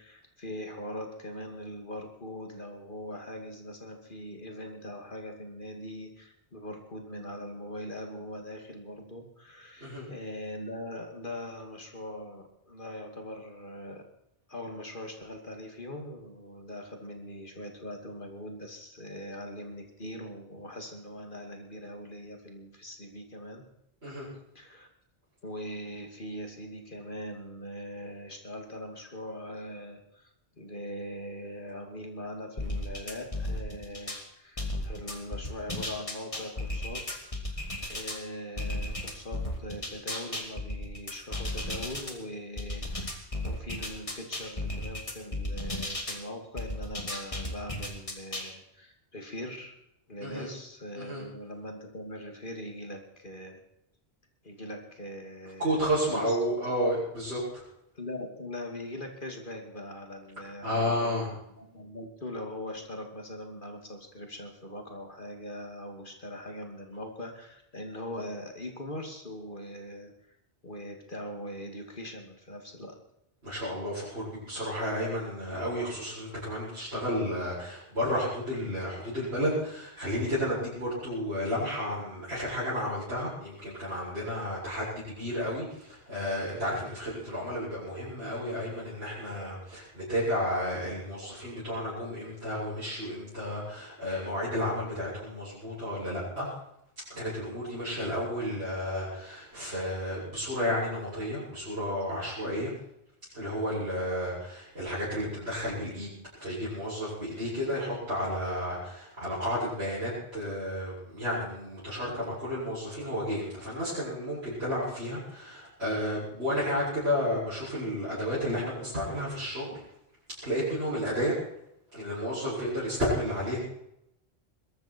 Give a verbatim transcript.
في حوارات كمان الباركود، لو هو حاجز مثلا في ايفنت او حاجة في النادي بباركود من على الموبايل اب وهو داخل برضه. آه، ده ده مشروع، ده يعتبر آه، أول مشروع اشتغلت عليه فيهم، وده أخد مني شوية وقت ومجهود، بس آه، علمني كتير، وحاسس إن هو نقلة كبيرة أوي ليا في ال- في السي في كمان. وفي يا سيدي كمان آه، اشتغلت على مشروع آه، لعميل معانا في العراق. آه، المشروع عبارة عن موقع كورسات، آه، كورسات تداول، هما بيشرحوا تداول، و- وفي الفيتشر كمان في ال- في الموقع إن أنا ب- بعمل ريفير لناس. آه، ولما أنت تعمل ريفير يجي لك يجي لك كود خصم او اه بالظبط. لا لا بيجي لك كاش باك بقى على ال- على اه عملته، لو هو اشترك مثلا من عمل سبسكريبشن في موقع او حاجة، او اشترى حاجة من الموقع، لان هو اي كوميرس وبتاعه education في نفس الوقت. ما شاء الله، فخور بيك بصراحة يا أيمن قوي، خصوصا إن أنت كمان بتشتغل بره حدود ال- حدود البلد. خليني كده نديك برضو لمحة عن آخر حاجة أنا عملتها. يمكن كان عندنا تحدي كبير قوي. آه، أنت عارف إن في خدمة العملاء بيبقى مهم قوي يا أيمن إن إحنا نتابع الموظفين بتوعنا جم إمتى ومشوا إمتى، آه، مواعيد العمل بتاعتهم مظبوطة ولا لأ. كانت الأمور دي ماشية الأول آه، في بصورة يعني نمطية، بصورة عشوائية، اللي هو ال- الحاجات اللي بتتدخل بالايد. فيجي الموظف بايديه كده يحط على على قاعده بيانات آه، يعني متشاركه مع كل الموظفين هو جه امتى. فالناس كان ممكن تلعب فيها. آه، وانا قاعد كده بشوف الادوات اللي احنا بنستعملها في الشغل، لقيت منهم الاداه اللي الموظف بيقدر يستعمل عليها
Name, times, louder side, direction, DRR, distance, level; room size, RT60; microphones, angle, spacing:
voice 1, 0.0-14.0 14.5-23.6 24.5-24.9 25.4-37.1 37.5-37.6 37.9-49.8 50.1-53.6 54.4-56.6 57.9-70.1 70.6-73.0 91.2-91.3 102.0-102.1, left 1 dB, 50° left, 3 dB, 2.8 m, -41 dB
sound 1, 32.6-34.2 34.6-38.2 38.6-42.1 42.6-46.2 46.6-48.5, left 1 dB, 30° left, 2.5 m, -34 dB
voice 2, 55.6-57.6 60.6-61.3 73.4-96.5 97.1-102.7 103.3-106.1 106.4-119.7 120.4-121.4 121.9-123.6, equal, 70° right, -10 dB, 7.4 m, -32 dB
21.0 x 13.5 x 4.6 m, 0.80 s
omnidirectional pair, 1.1 m